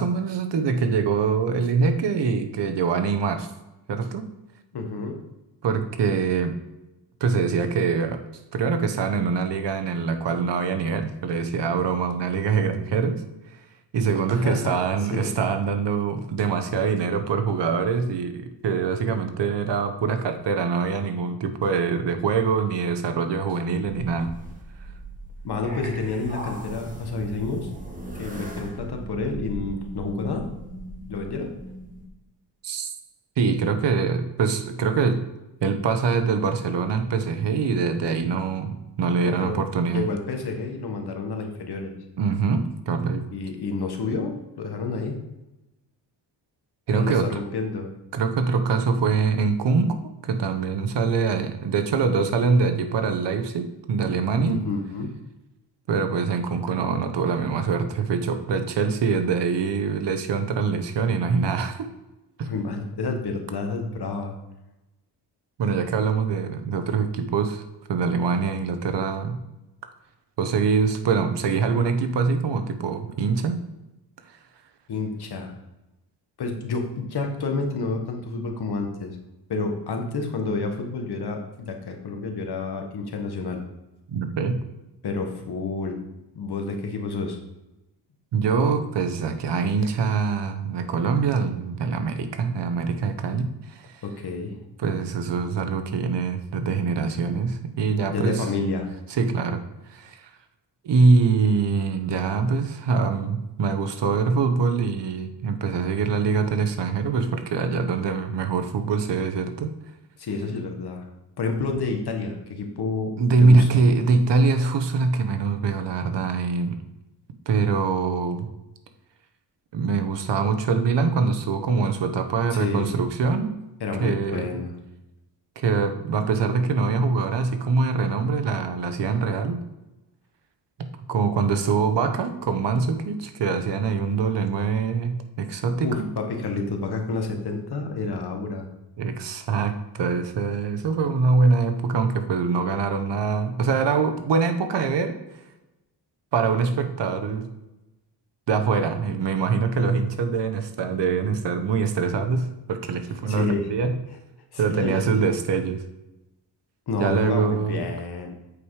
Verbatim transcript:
Son años desde que llegó el Jeque y que llegó a Neymar, ¿cierto? Ujú. Porque pues se decía que primero que estaban en una liga en la cual no había nivel, que le decía a broma una liga de granjeros, y segundo que estaban, Sí. estaban dando demasiado dinero por jugadores y que básicamente era pura cartera, no había ningún tipo de, de juego, ni de desarrollo de juveniles, ni nada. Mano, pues tenían en la cantera a Sabiceños que invirtieron plata por él y no jugó nada. Lo vendieron. Sí, creo que, pues creo que él pasa desde el Barcelona al P S G y desde ahí no, no le dieron Llegó, oportunidad. llegó al P S G y lo mandaron a las inferiores. Ujú, correcto. Y, y no subió, lo dejaron ahí. Y Creo la que está otro, rompiendo. creo que otro caso fue en Kunku, que también sale, de de hecho los dos salen de allí para el Leipzig, de Alemania, Ujú. pero pues en Kunku no, no tuvo la misma suerte, fichó por el Chelsea y desde ahí lesión tras lesión y no hay nada. Uy, man, esa es verdad, esa es brava. Bueno, ya que hablamos de, de otros equipos, pues de Alemania e Inglaterra, ¿vos seguís, bueno, seguís algún equipo así como tipo hincha? Hincha. Pues yo ya actualmente no veo tanto fútbol como antes, pero antes cuando veía fútbol yo era, de acá de Colombia, yo era hincha nacional, Ok. pero full. ¿Vos de qué equipo sos? Yo, pues aquí a hincha de Colombia, del América, de América de Cali. Ok, Pues eso es algo que viene desde generaciones. Y ya ya es de pues, familia. sí, claro. Y ya pues am, me gustó ver fútbol y empecé a seguir la liga del extranjero, pues porque allá es donde mejor fútbol se ve, ¿cierto? Sí, eso sí es verdad. Por ejemplo, de Italia, ¿qué equipo De te mira gusta? que de Italia es justo la que menos veo, la verdad. Y- pero me gustaba mucho el Milan cuando estuvo como en su etapa de Sí, reconstrucción, era muy que bueno. que a pesar de que no había jugadores así como de renombre, la, la hacían real. Como cuando estuvo Vaca con Mandzukic, que hacían ahí un doble nueve exótico. Uy, papi Carlitos Vaca con la setenta era aura. Exacto, ese- eso fue una buena época, aunque pues no ganaron nada. O sea, era bu- buena época de ver para un espectador de afuera. Y me imagino que los hinchas deben estar, deben estar muy estresados porque el equipo no rendía, Sí, pero tenía sus sí. destellos. Ya No, jugaba muy luego, bien.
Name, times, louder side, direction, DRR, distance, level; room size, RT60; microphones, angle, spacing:
voice 1, 0.0-3.5 3.9-4.3 5.6-6.5 7.2-8.2 8.5-13.2 13.9-24.3 32.6-32.9 33.4-35.2 35.6-40.1 42.2-43.3 46.9-47.4 48.1-50.0 50.2-54.6 55.9-61.9 62.4-62.5 65.6-67.6 67.9-69.4 70.4-73.6 84.1-84.6 88.3-94.0 94.8-98.5 99.1-99.6 99.9-100.3 100.8-109.7 113.2-116.8 117.5-118.5 119.7-123.5 124.0-124.5 125.6-129.6 130.8-136.1 139.0-145.1 146.3-147.5 148.5-154.0 154.6-155.8 157.0-157.9, right 5 dB, 70° right, 8 dB, 1.0 m, -24 dB
voice 2, 4.7-5.2 14.4-14.7 15.1-15.3 25.4-27.7 28.1-30.5 31.1-31.5 39.2-39.6 39.8-41.9 43.3-45.2 46.9-47.9 54.5-55.1 62.4-64.3 74.9-75.5 76.4-79.1 79.5-83.6 85.0-86.0 86.3-87.4 94.0-94.5 98.1-98.9 110.2-111.1 111.4-113.1 113.4-113.7 122.5-122.9 123.8-124.7 135.8-138.7 153.3-153.7 154.5-154.9 156.9-158.3, left 3 dB, 60° left, 3 dB, 1.6 m, -29 dB
sound 1, 23.8-32.1, equal, 20° right, 1.5 m, -38 dB
8.5 x 4.9 x 4.9 m, 0.98 s
cardioid pair, 105°, 44 cm